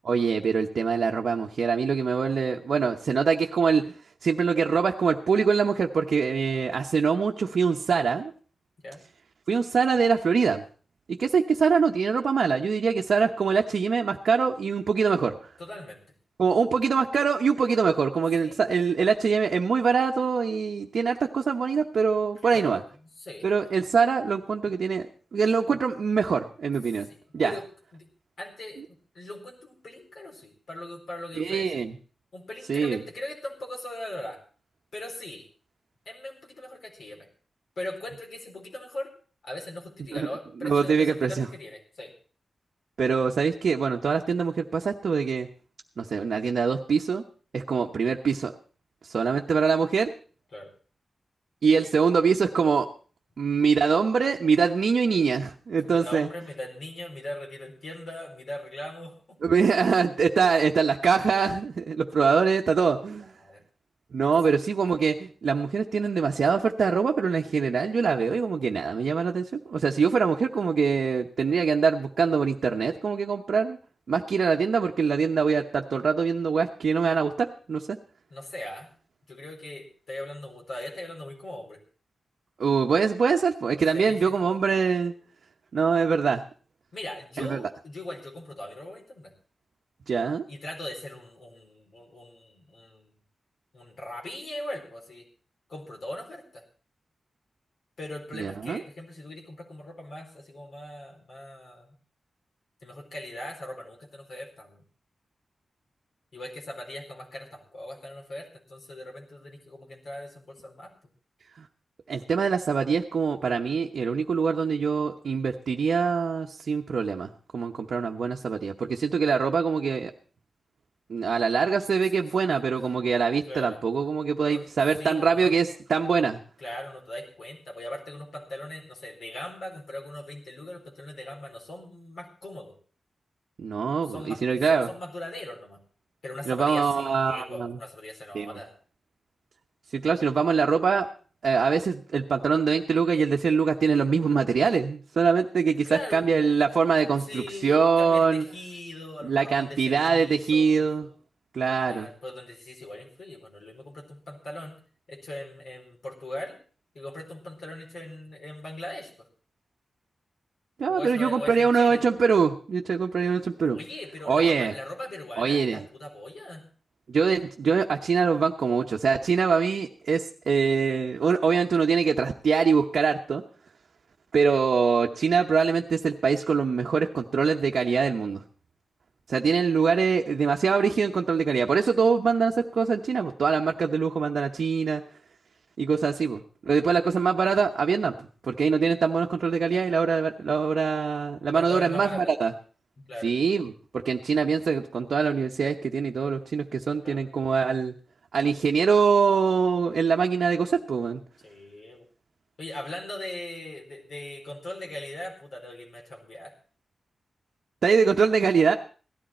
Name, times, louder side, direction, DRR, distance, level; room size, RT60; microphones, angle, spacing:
voice 1, 0.0-3.9 4.2-8.3 9.5-10.6 11.1-15.3 16.4-22.8 23.4-25.1 25.3-27.1 27.3-27.5 31.4-32.0 32.7-33.0 40.1-40.3 40.6-41.5 43.0-45.5 46.0-47.2 47.5-48.5 49.0-50.1 51.6-52.9 53.4-56.3 59.4-63.3 64.1-73.8 74.1-78.0 82.6-85.1 85.7-86.4 87.4-87.6 90.1-90.4 98.4-98.8 112.1-120.1 121.1-126.4 133.6-134.9 136.5-137.8 138.3-138.6 139.9-141.1 141.4-148.4 149.2-151.1 151.5-152.1 160.8-163.8 164.3-164.7 165.4-165.8 167.1-173.4 174.3-178.4 179.3-185.0 185.8-188.1 188.4-192.5 193.2-197.9 198.3-201.2 207.8-208.7, right 5 dB, 70° right, 1 dB, 0.9 m, -24 dB
voice 2, 15.6-16.0 18.2-18.6 22.4-23.5 27.1-27.6 27.9-28.1 28.4-31.8 32.3-34.4 34.9-35.5 36.1-37.3 37.8-39.1 39.4-42.1 50.5-50.7 55.8-59.4 63.2-63.6 64.2-64.5 78.3-78.9 79.3-81.8 83.9-84.4 86.9-89.3 90.5-93.1 93.7-95.2 95.7-96.6 98.0-102.0 102.8-104.8 106.3-110.9 122.2-122.3 123.5-123.8 124.4-124.7 125.0-125.6 126.6-132.7 134.0-135.8 136.2-138.7 145.8-146.2 147.0-150.9 151.9-154.8 155.1-156.6 156.9-159.3 160.9-162.0 163.6-166.7 183.8-183.9 191.5-192.3 193.0-193.3 197.0-197.2 201.4-202.0 202.6-206.5, left 1 dB, 65° left, -1 dB, 4.1 m, -40 dB
17.0 x 13.0 x 4.3 m, 0.39 s
wide cardioid pair, 135°, 0 cm